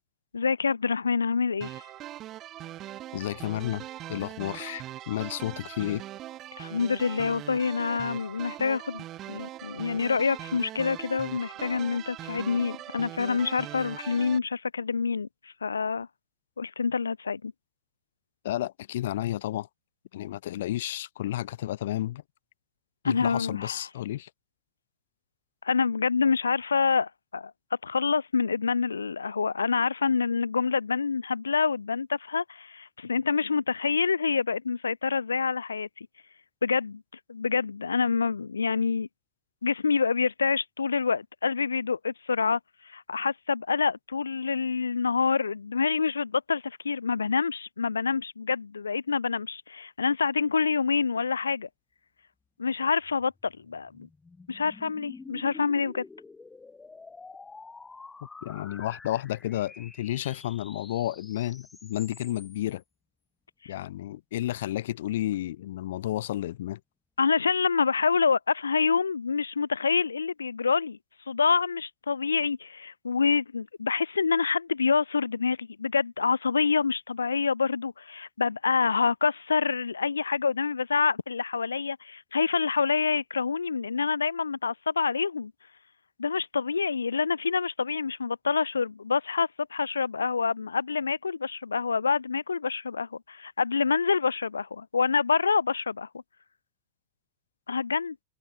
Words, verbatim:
ازيك يا عبد الرحمن عامل ايه؟ ازيك يا مرنة؟ ايه الاخبار؟ مال صوتك فيه ايه؟ الحمد لله والله انا محتاجة اخد يعني رأيك في مشكلة كده ومحتاجة ان انت تساعدني. انا فعلا مش عارفة اروح لمين، مش عارفة اكلم مين، فقلت انت اللي هتساعدني. لا لا، اكيد عينيا طبعا. يعني ما تقلقيش، كل حاجة هتبقى تمام. ايه اللي انا حصل بس قوليلي. انا بجد مش عارفة اتخلص من ادمان القهوة. انا عارفة ان إن الجملة تبان هبلة وتبان تافهة، بس انت مش متخيل هي بقت مسيطرة ازاي على حياتي. بجد بجد انا ما يعني جسمي بقى بيرتعش طول الوقت، قلبي بيدق بسرعة، حاسة بقلق طول النهار، دماغي مش بتبطل تفكير، ما بنامش ما بنامش بجد، بقيت ما بنامش. بنام ساعتين كل يومين ولا حاجة. مش عارفة ابطل بقى. مش عارفة اعمل ايه، مش عارفة اعمل ايه بجد. يعني واحدة واحدة كده، انت ليه شايفة ان الموضوع ادمان؟ ادمان دي كلمة كبيرة. يعني ايه اللي خلاكي تقولي ان الموضوع وصل لادمان؟ علشان لما بحاول اوقفها يوم، مش متخيل ايه اللي بيجرالي، صداع مش طبيعي، وبحس ان انا حد بيعصر دماغي، بجد عصبية مش طبيعية برضو. ببقى هكسر اي حاجة قدامي، بزعق في اللي حواليا، خايفة اللي حواليا يكرهوني من ان انا دايما متعصبة عليهم. ده مش طبيعي، اللي انا فيه ده مش طبيعي. مش مبطلة شرب، بصحى الصبح اشرب قهوة، قبل ما اكل بشرب قهوة، بعد ما اكل بشرب قهوة، قبل ما انزل بشرب قهوة، وانا برا بشرب قهوة. هتجن.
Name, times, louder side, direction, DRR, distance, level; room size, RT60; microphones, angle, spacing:
voice 1, 0.3-1.7 6.6-16.1 16.6-17.5 23.0-23.9 25.6-27.5 27.8-36.1 36.6-37.0 37.3-39.1 39.6-42.6 42.8-51.7 52.6-54.1 54.5-56.0 63.6-63.7 67.2-71.0 71.3-85.5 86.2-96.1 97.7-98.2, left 5 dB, 75° left, 0.9 m, -27 dB
sound 1, 1.6-14.4, right 13 dB, 35° right, 7.2 m, -41 dB
voice 2, 3.1-3.8 4.1-6.0 18.4-19.7 20.1-22.2 23.0-24.3 58.4-62.8 63.7-66.8, left 13 dB, 55° left, 2.5 m, -31 dB
sound 2, 53.0-62.8, left 4 dB, 10° left, 7.4 m, -48 dB
open air
figure-of-eight pair, 90°, 0 cm